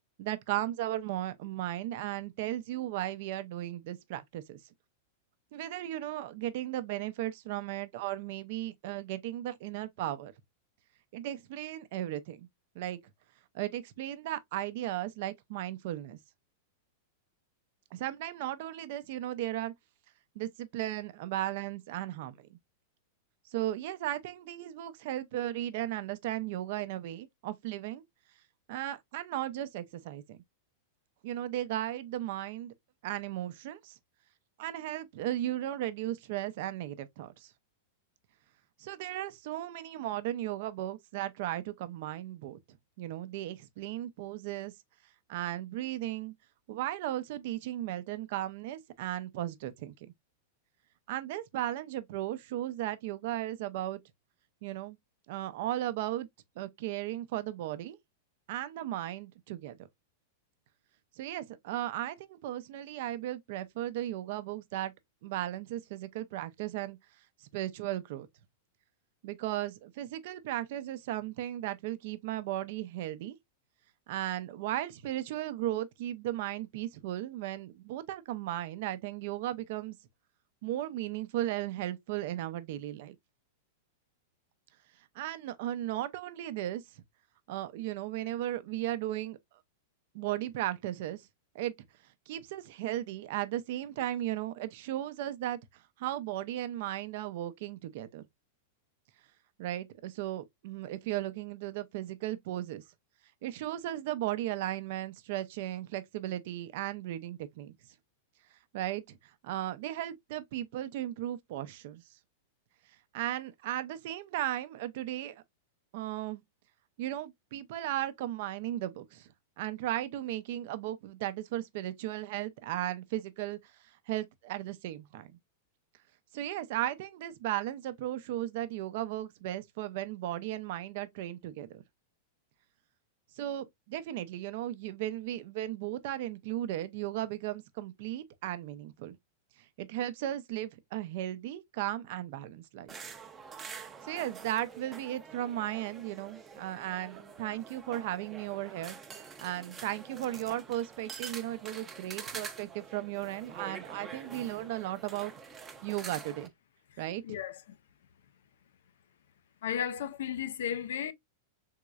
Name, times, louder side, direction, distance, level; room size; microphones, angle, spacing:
voice 1, 0.2-4.6 5.5-10.3 11.1-12.5 12.8-13.0 13.5-16.2 17.9-19.7 20.4-22.6 23.5-28.0 28.7-30.4 31.2-32.7 33.0-34.0 34.6-37.5 38.8-42.6 43.0-44.7 45.3-46.3 46.7-49.9 51.1-54.0 54.6-55.0 55.3-56.3 56.6-58.0 58.5-59.8 61.2-64.9 65.2-67.0 67.4-68.3 69.2-73.4 74.1-80.0 80.6-83.2 85.1-86.8 87.5-89.4 90.1-91.2 91.5-91.7 92.3-95.6 96.0-98.2 99.6-102.8 103.4-107.7 108.7-109.2 109.4-112.0 113.1-115.3 115.9-116.4 117.0-119.3 119.6-123.7 124.1-125.3 126.3-131.8 133.4-139.2 139.8-142.9 144.0-149.0 149.4-155.3 155.8-156.5 157.0-157.4, right 13 dB, 60° right, 0.5 m, -36 dB
sound 1, 142.9-156.5, right 6 dB, 20° right, 0.6 m, -46 dB
voice 2, 156.9-157.6 159.6-161.1, left 9 dB, 80° left, 0.4 m, -34 dB
3.6 x 3.0 x 2.3 m
hypercardioid pair, 130°, 0 cm